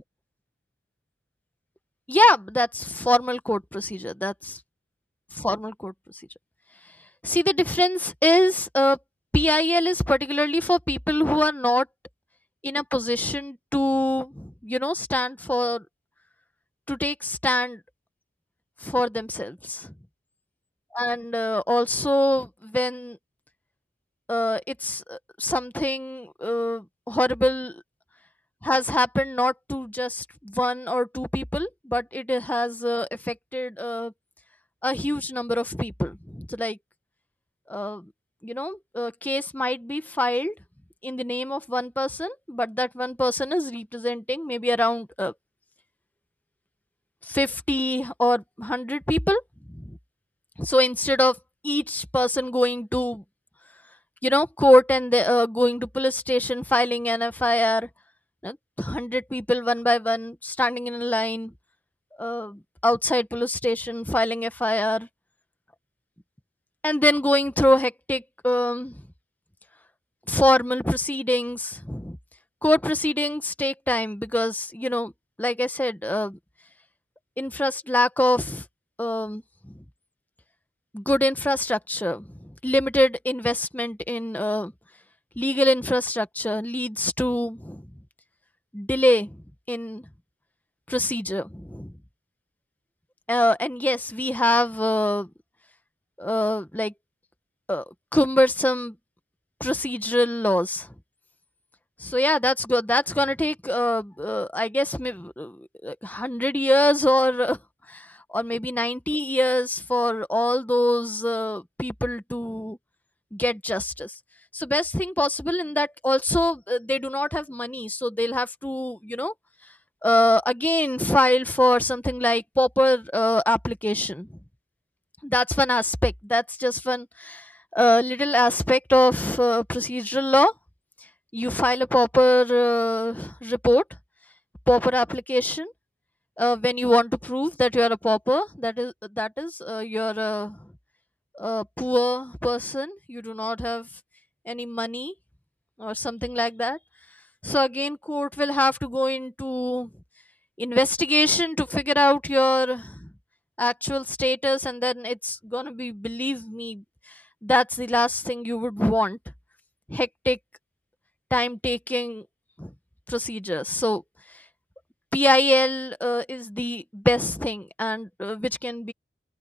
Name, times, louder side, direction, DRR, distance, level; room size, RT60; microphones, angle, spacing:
voice 1, 2.1-4.5 5.3-6.2 7.2-9.0 9.3-11.9 12.6-15.8 16.9-17.8 18.8-19.9 20.9-23.2 24.3-27.7 28.6-34.1 34.8-36.8 37.7-38.0 38.4-40.6 41.0-45.3 47.2-49.4 49.8-49.9 50.6-51.4 51.6-53.2 54.2-57.9 58.4-61.5 62.2-65.1 66.8-69.0 70.3-72.2 72.6-75.1 75.4-76.4 77.4-78.6 79.0-79.4 80.9-82.2 82.6-84.7 85.4-87.8 88.7-89.4 89.7-90.0 90.9-91.9 93.3-95.3 96.2-96.9 97.7-97.8 98.1-98.9 99.6-100.9 102.0-107.6 107.9-108.1 108.3-112.8 113.3-114.1 114.5-119.3 120.0-124.3 125.2-130.5 131.3-133.8 134.7-135.7 136.4-140.6 141.3-143.9 144.5-145.1 145.8-146.8 147.4-149.9 150.6-153.1 153.6-156.8 157.4-159.2 159.9-160.4 161.3-162.2 162.6-162.7 163.1-164.0 165.1-168.9, left 1 dB, 10° left, 1.0 m, -24 dB
open air
head